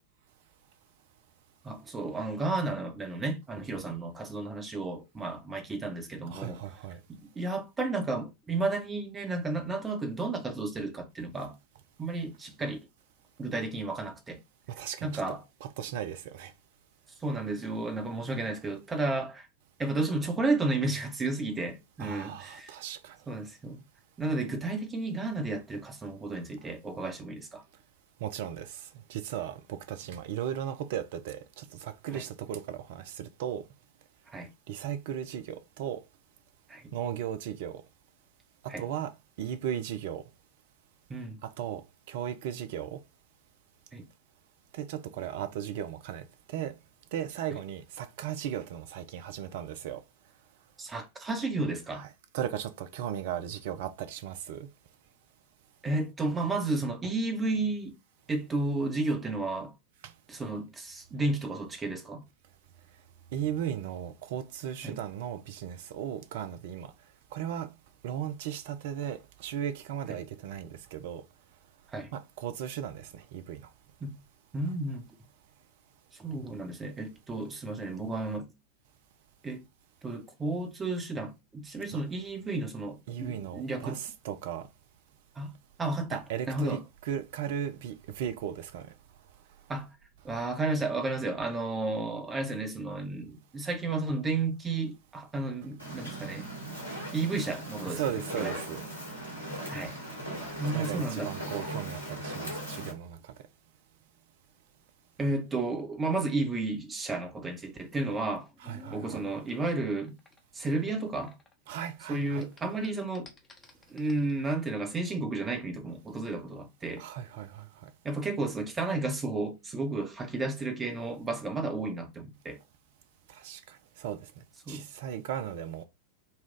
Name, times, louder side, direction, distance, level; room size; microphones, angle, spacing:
voice 1, 1.6-6.6 7.2-11.5 12.0-12.8 13.4-14.4 15.0-15.4 17.2-19.5 19.8-22.7 23.3-23.8 24.2-27.6 32.1-32.2 34.3-34.5 36.7-36.8 38.7-38.8 41.1-41.4 43.9-44.1 50.8-52.1 55.8-57.9 58.3-59.7 60.3-62.2 64.8-65.0 71.9-72.1 74.0-74.1 74.5-75.1 76.2-78.5 79.4-79.6 80.0-84.0 85.4-85.5 85.8-86.8 89.7-89.9 90.2-96.5 97.1-98.0 98.3-98.6 99.7-100.0 100.6-101.3 105.2-108.5 108.9-110.2 110.5-111.4 112.1-113.3 113.9-117.0 118.0-122.6 124.7-124.8, right 2 dB, 15° right, 1.0 m, -32 dB
voice 2, 6.3-7.0 14.7-15.2 15.6-16.5 22.0-23.2 28.2-33.6 34.7-36.0 36.9-37.8 38.6-40.2 41.4-41.8 42.1-43.0 44.7-46.7 47.1-50.0 51.9-54.7 60.0-60.1 63.3-66.9 67.3-67.7 68.0-71.2 72.1-73.6 81.9-82.0 83.1-84.7 86.1-88.9 97.9-98.8 100.7-103.3 108.6-109.2 111.7-112.4 117.0-117.9 123.3-124.2 124.7-125.8, right 10 dB, 55° right, 0.6 m, -36 dB
Fire, 95.8-102.9, right 1 dB, 85° right, 1.8 m, -39 dB
sound 1, 107.5-111.9 112.1-114.3, left 3 dB, 15° left, 1.0 m, -53 dB
4.2 x 2.4 x 3.7 m
figure-of-eight pair, 90°, 0 cm